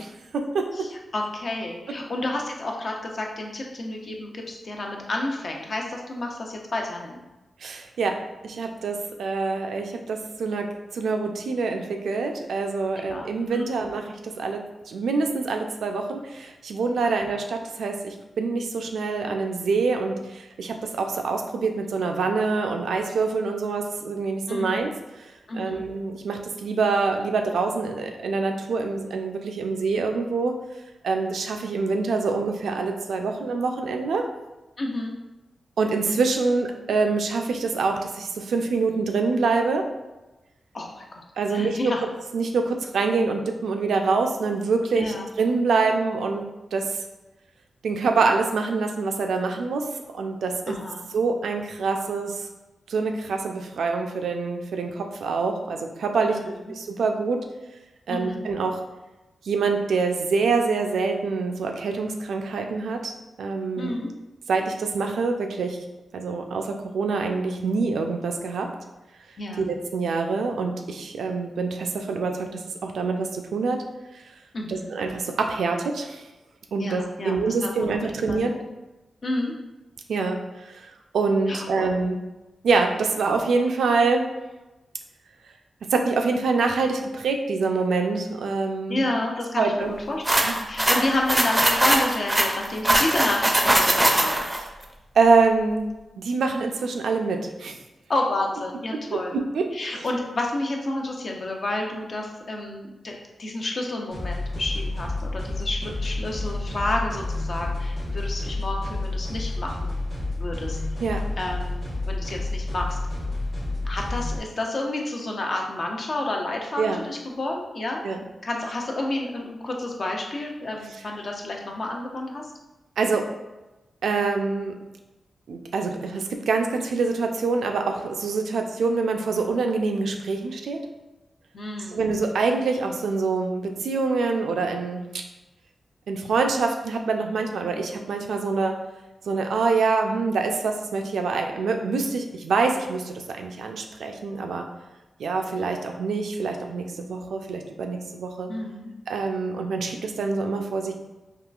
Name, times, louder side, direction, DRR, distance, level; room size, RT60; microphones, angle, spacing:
voice 1, 0.0-0.6 7.6-8.1 8.4-10.7 10.9-14.0 14.4-14.6 14.9-24.9 25.2-30.5 31.0-34.2 35.8-39.8 41.4-41.9 42.3-46.4 46.7-47.0 47.8-49.8 50.1-50.8 51.1-52.3 52.9-56.4 56.7-57.4 58.1-58.7 59.4-63.1 63.4-64.0 64.5-65.8 66.1-68.7 69.6-73.8 74.1-74.2 74.7-76.2 76.7-78.5 80.1-80.9 81.1-82.2 82.6-84.2 85.9-89.0 89.6-89.9 95.1-95.9 96.2-97.7 99.3-99.6 99.9-100.1 111.0-111.3 116.8-117.0 118.0-118.2 123.0-123.2 124.0-124.7 125.5-130.8 131.9-135.2 136.1-138.7 139.2-144.6 145.2-148.5 149.1-150.9, right 4 dB, 90° right, 4 dB, 0.3 m, -25 dB
voice 2, 0.7-7.2 12.9-13.8 17.2-17.3 24.5-24.8 25.5-25.8 34.8-35.1 40.7-41.2 41.5-42.0 45.0-45.3 50.7-51.1 56.2-56.7 58.1-58.5 63.8-64.1 69.4-69.7 74.5-75.0 76.8-77.9 78.3-78.6 79.2-79.5 81.5-81.9 88.9-94.4 98.1-99.4 99.7-103.1 103.4-109.9 110.4-110.8 111.4-113.0 113.8-118.0 118.4-122.5 131.5-132.1 148.5-148.9, left 2 dB, 55° left, 1 dB, 0.5 m, -30 dB
sound 1, 90.3-94.6, right 1 dB, 20° right, 0.4 m, -21 dB
sound 2, 104.1-114.4, left 2 dB, 70° left, 1.0 m, -30 dB
3.6 x 2.3 x 2.3 m, 1.1 s
cardioid pair, 70°, 0 cm